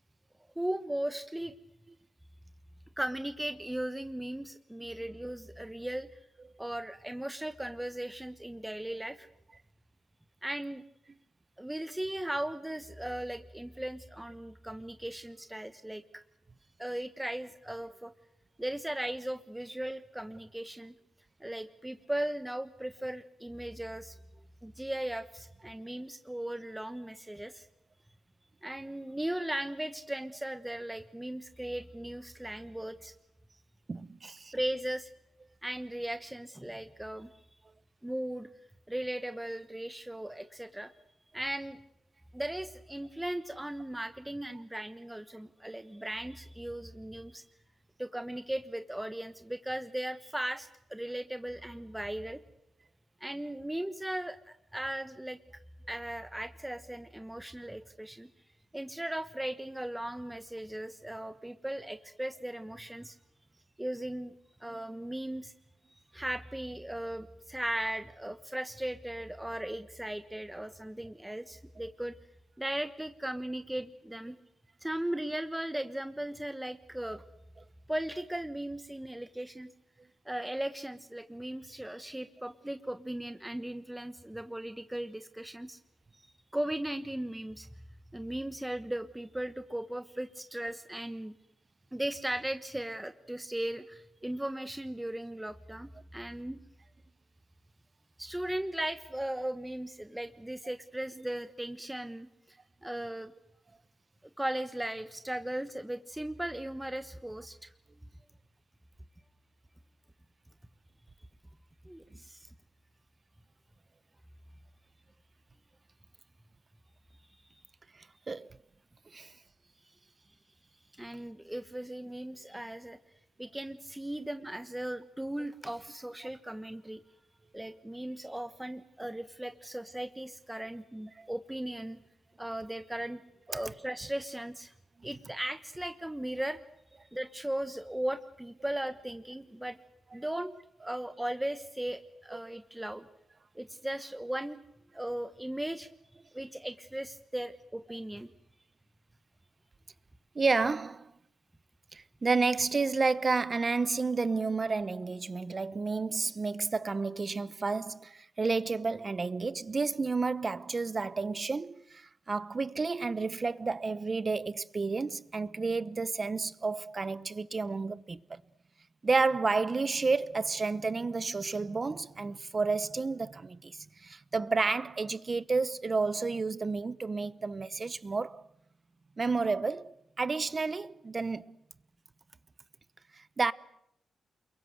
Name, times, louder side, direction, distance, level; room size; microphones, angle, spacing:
voice 1, 0.6-1.5 3.0-6.1 6.6-9.3 10.4-10.8 11.6-16.2 16.8-18.1 18.6-20.9 21.4-24.2 24.6-27.7 28.6-33.1 34.5-35.1 35.6-37.3 38.0-38.5 38.9-40.9 41.3-41.8 42.3-47.4 48.0-52.4 53.2-55.4 55.9-58.3 58.7-63.2 63.8-64.3 64.6-65.5 66.1-72.2 72.6-74.3 74.8-77.2 77.9-79.7 80.2-85.8 86.2-87.7 88.1-91.3 91.9-96.6 98.2-102.3 102.8-103.3 104.4-107.7 111.8-112.5 121.0-123.0 123.4-127.0 127.5-132.0 132.4-133.2 133.5-134.7 135.0-136.6 137.1-139.8 140.1-140.5 140.8-143.1 143.5-144.6 144.9-145.9 146.3-148.3, right 1 dB, 10° right, 1.2 m, -37 dB
voice 2, 33.9-34.5 118.3-118.5 119.1-119.3 131.2-131.3 150.3-151.1 151.9-168.4 169.0-178.4 179.2-181.5 183.2-183.5, right 4 dB, 35° right, 1.0 m, -31 dB
29.0 x 22.5 x 8.0 m
cardioid pair, 105°, 0 cm